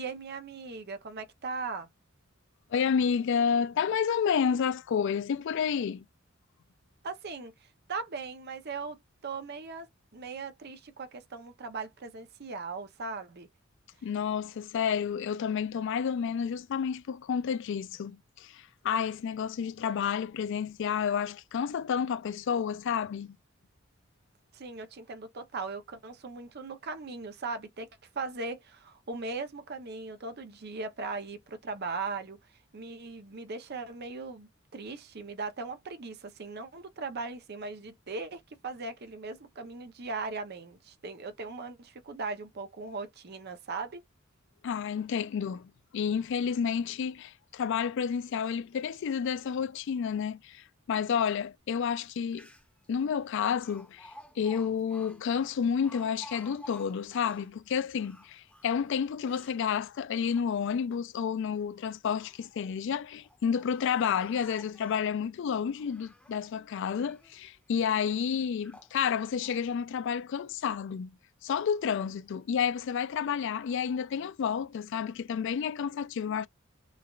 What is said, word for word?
E aí, minha amiga, como é que tá? Oi, amiga. Tá mais ou menos as coisas, e por aí? Assim, tá bem, mas eu tô meia, meia triste com a questão do trabalho presencial, sabe? Nossa, sério, eu também tô mais ou menos justamente por conta disso. Ah, esse negócio de trabalho presencial, eu acho que cansa tanto a pessoa, sabe? Sim, eu te entendo total. Eu canso muito no caminho, sabe? Ter que fazer o mesmo caminho todo dia para ir pro trabalho me, me deixa meio triste, me dá até uma preguiça, assim, não do trabalho em si, mas de ter que fazer aquele mesmo caminho diariamente. Tem- eu tenho uma dificuldade um pouco com rotina, sabe? Ah, entendo. E infelizmente, o trabalho presencial ele precisa dessa rotina, né? Mas olha, eu acho que no meu caso, eu canso muito, eu acho que é do todo, sabe? Porque assim, é um tempo que você gasta ali no ônibus ou no transporte que seja, indo para o trabalho, e às vezes o trabalho é muito longe do- da sua casa, e aí, cara, você chega já no trabalho cansado só do trânsito, e aí você vai trabalhar e ainda tem a volta, sabe? Que também é cansativo. Eu acho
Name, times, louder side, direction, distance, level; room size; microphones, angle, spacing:
voice 1, 0.0-1.9 7.0-13.5 24.5-27.9 28.1-32.4 32.7-44.0, right 4 dB, 50° right, 0.7 m, -39 dB
voice 2, 2.7-6.0 14.0-23.3 44.6-52.5 52.9-54.1 54.4-71.1 71.4-76.5, left 7 dB, 60° left, 0.3 m, -30 dB
Speech, 52.3-52.9 53.6-57.5 57.9-59.6 60.1-61.0 61.9-62.5 63.2-65.2 65.7-66.5 66.9-67.4 68.0-68.1 68.6-69.0 69.4-69.7, left 1 dB, 5° left, 0.9 m, -53 dB
3.2 x 2.3 x 2.3 m
head